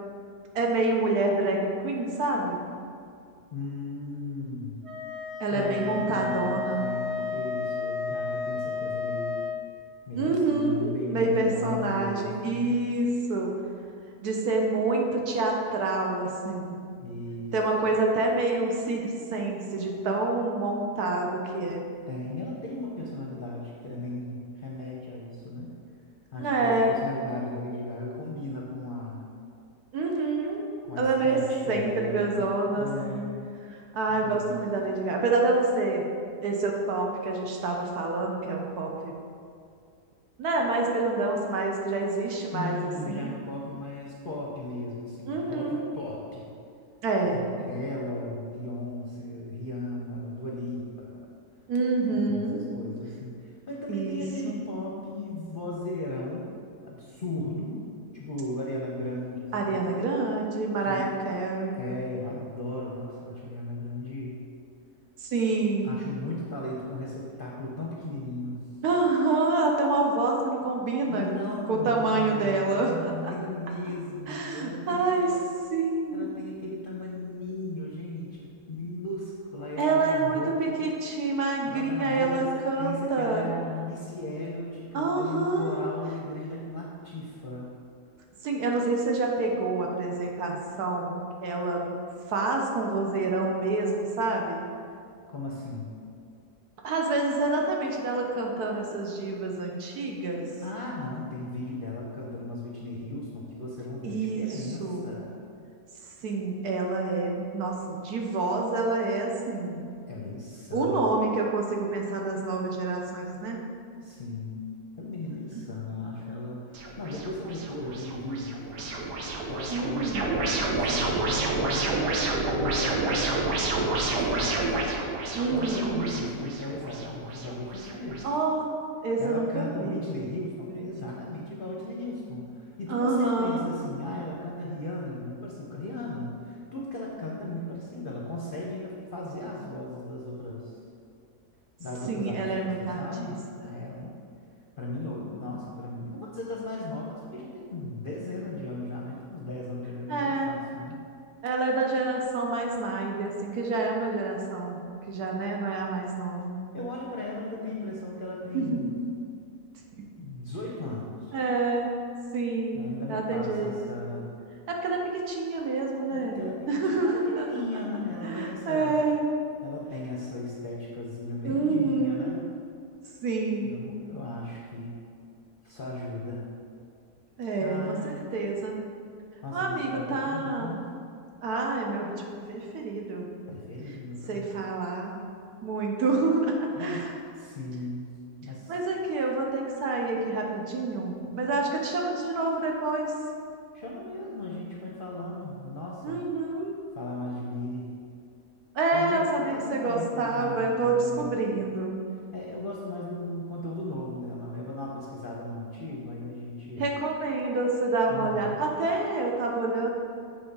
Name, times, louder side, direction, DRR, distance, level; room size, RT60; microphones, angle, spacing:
voice 1, 0.5-2.6 5.4-6.8 10.1-13.5 14.2-16.8 17.5-21.8 26.4-26.9 29.9-30.6 31.0-31.4 31.7-33.3 33.9-36.0 36.4-39.1 40.4-43.3 45.3-45.9 47.0-47.4 51.7-52.6 53.9-54.6 59.5-61.7 65.2-66.0 68.8-71.2 71.7-73.1 74.3-75.3 75.7-76.4 79.8-83.5 84.9-85.8 88.4-91.2 91.4-92.0 92.3-94.6 96.8-100.5 104.0-105.0 106.2-109.8 110.7-113.6 119.7-120.3 125.3-126.1 128.2-128.7 129.0-130.0 130.7-130.8 132.9-133.7 142.0-143.3 143.6-143.7 150.1-150.5 151.4-156.6 158.5-158.9 159.9-160.0 161.3-161.9 162.3-163.7 164.7-166.4 166.7-167.5 168.2-169.3 171.4-172.4 173.2-173.8 177.4-178.8 179.5-180.8 181.4-182.2 182.5-183.3 184.3-185.2 185.6-187.1 188.7-193.1 196.0-196.8 198.7-201.9 206.8-209.9, right 3 dB, 70° right, 1 dB, 1.3 m, -27 dB
voice 2, 3.5-4.8 5.5-9.3 10.1-12.7 17.0-17.5 22.1-25.7 26.3-29.2 30.8-32.4 32.7-33.5 34.1-34.5 42.5-46.5 47.2-51.3 52.1-56.5 56.8-57.8 58.1-59.8 60.8-61.1 61.7-64.4 65.8-68.6 71.1-75.4 76.1-80.9 81.6-87.7 95.3-95.9 100.5-105.5 110.1-111.1 114.0-114.6 115.0-118.6 119.5-120.4 120.7-122.1 122.5-123.3 123.8-124.9 125.5-128.3 129.2-140.7 141.8-144.2 144.8-151.0 156.7-159.0 160.2-161.4 162.7-164.3 166.1-169.0 169.6-172.5 173.6-174.9 175.6-176.4 177.6-178.2 179.4-180.9 183.5-184.5 186.8-187.0 187.4-188.2 188.4-188.7 193.7-196.2 196.9-197.9 198.9-201.4 202.3-206.9 208.1-208.7, left 2 dB, 45° left, -3 dB, 0.7 m, -36 dB
Wind instrument woodwind instrument, 4.8-9.7, left 4 dB, 35° right, 0.5 m, -32 dB
sound 1, 116.7-128.2, right 2 dB, 90° right, 1.4 m, -29 dB
7.6 x 3.6 x 5.4 m, 2.3 s
omnidirectional pair, 1.7 m